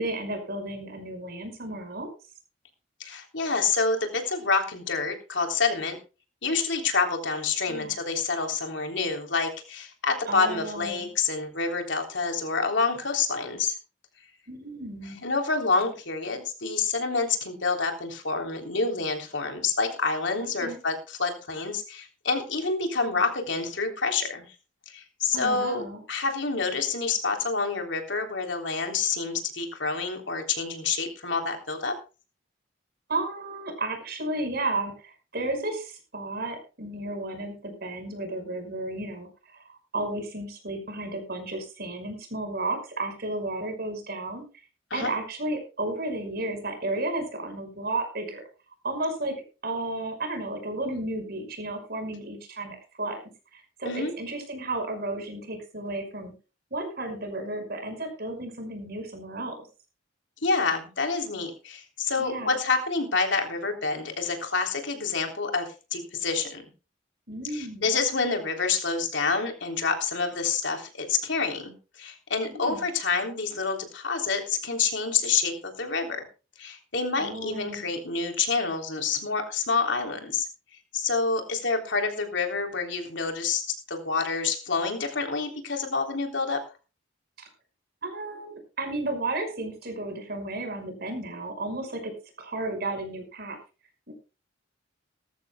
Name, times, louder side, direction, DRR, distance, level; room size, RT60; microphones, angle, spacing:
voice 1, 0.0-2.1 7.7-8.0 10.3-11.1 14.5-15.2 20.4-20.8 25.3-26.0 33.1-44.4 44.9-48.4 48.8-49.4 49.6-53.2 53.5-56.3 56.7-59.6 62.2-62.6 67.3-67.9 72.5-72.8 77.2-77.9 87.4-87.5 88.0-92.1 92.4-93.6 94.1-94.2, right 2 dB, 55° right, 5 dB, 5.5 m, -33 dB
voice 2, 3.0-6.0 6.4-13.7 15.2-24.5 24.9-25.8 26.1-32.0 44.9-45.1 53.8-54.1 60.4-66.7 67.5-76.2 76.6-80.5 80.9-83.6 83.9-86.6, left 4 dB, 65° left, 4 dB, 3.4 m, -28 dB
19.5 x 14.0 x 2.3 m, 0.32 s
head